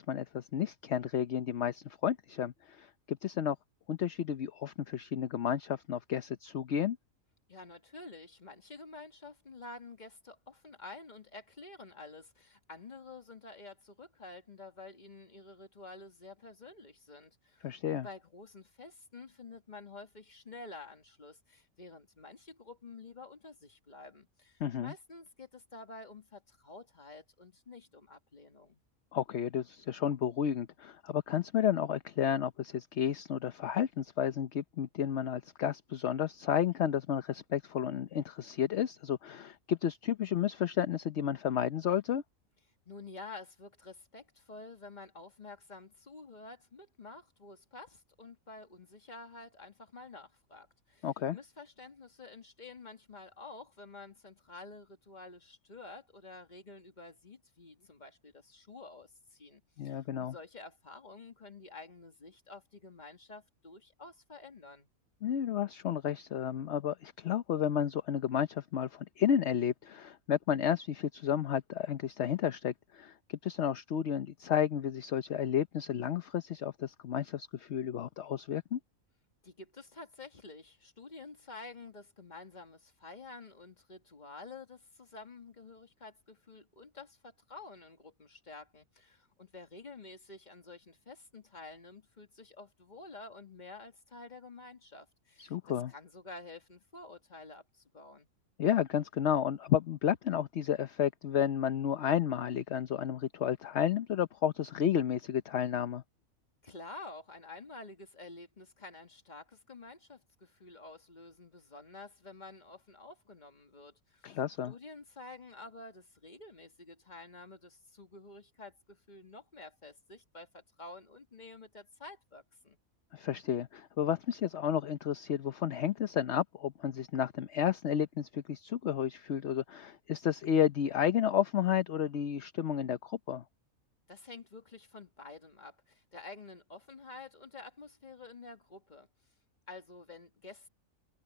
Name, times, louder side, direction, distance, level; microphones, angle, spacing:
voice 1, 0.0-3.6 3.9-7.0 17.6-18.1 24.6-24.9 29.1-42.2 51.0-51.4 59.8-60.3 65.2-78.8 95.4-95.9 98.6-106.0 114.2-114.7 123.1-133.4, left 9 dB, 60° left, 1.0 m, -32 dB
voice 2, 7.5-28.8 42.9-64.9 79.4-98.3 106.6-114.4 114.6-122.8 134.1-139.1 139.7-140.7, left 3 dB, 30° left, 2.0 m, -50 dB
omnidirectional pair, 1.4 m